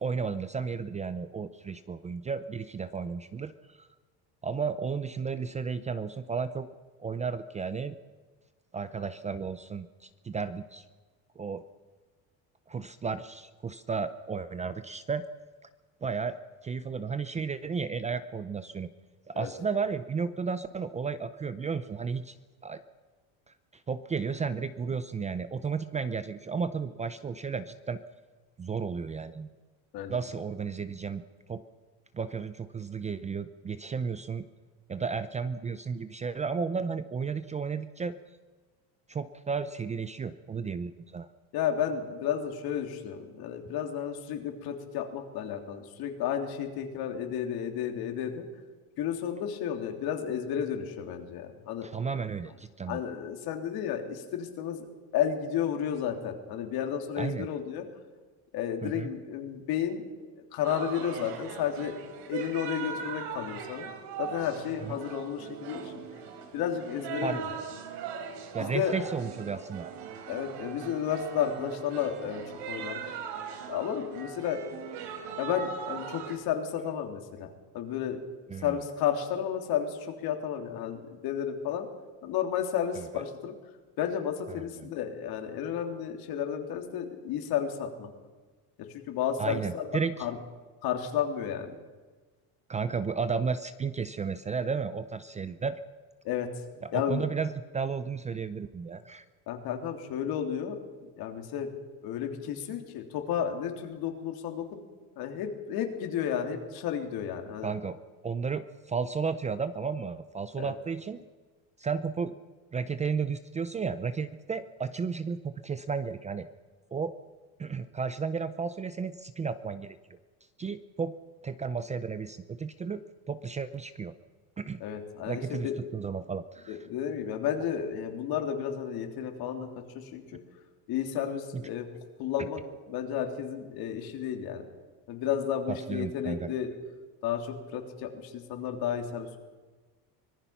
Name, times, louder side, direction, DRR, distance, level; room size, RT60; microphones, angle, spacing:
voice 1, 0.0-3.9 4.4-6.7 7.0-7.9 8.7-10.8 11.4-11.6 12.7-15.2 16.0-16.4 16.6-18.9 19.3-22.4 22.6-22.8 23.9-28.0 28.6-29.5 30.1-31.2 31.5-31.6 32.1-34.5 34.9-38.2 39.1-41.3 51.8-53.0 57.2-57.5 58.8-59.1 64.8-65.0 67.2-67.4 68.5-69.9 78.5-78.8 82.9-83.1 84.5-84.9 89.4-90.2 92.7-95.8 96.8-99.2 107.6-108.0 108.2-111.2 111.8-112.4 112.7-116.5 116.9-117.1 117.6-120.0 120.6-121.1 121.4-124.1 124.6-124.8 125.3-126.8 131.5-131.6 135.7-136.5, right 5 dB, 15° right, 12 dB, 0.5 m, -33 dB
voice 2, 41.5-48.5 49.0-51.9 52.9-54.9 55.1-57.8 58.5-60.0 60.5-62.0 62.3-63.9 64.2-65.9 66.5-67.5 68.6-69.0 70.3-72.4 72.7-73.0 73.7-74.7 75.4-77.5 77.7-78.2 78.6-81.9 82.2-83.5 84.0-88.1 88.8-89.9 90.2-90.4 90.8-91.8 96.2-96.5 96.9-97.2 99.5-100.8 101.0-101.7 102.0-104.8 105.2-107.7 110.6-110.7 124.8-125.7 126.7-130.2 130.9-131.9 132.2-132.6 132.9-134.6 135.1-136.7 137.2-139.4, left 9 dB, 60° left, 4 dB, 3.3 m, -32 dB
sound 1, 60.6-76.4, right 7 dB, 80° right, 3.4 m, -40 dB
24.5 x 19.0 x 5.8 m, 1.3 s
cardioid pair, 155°, 41 cm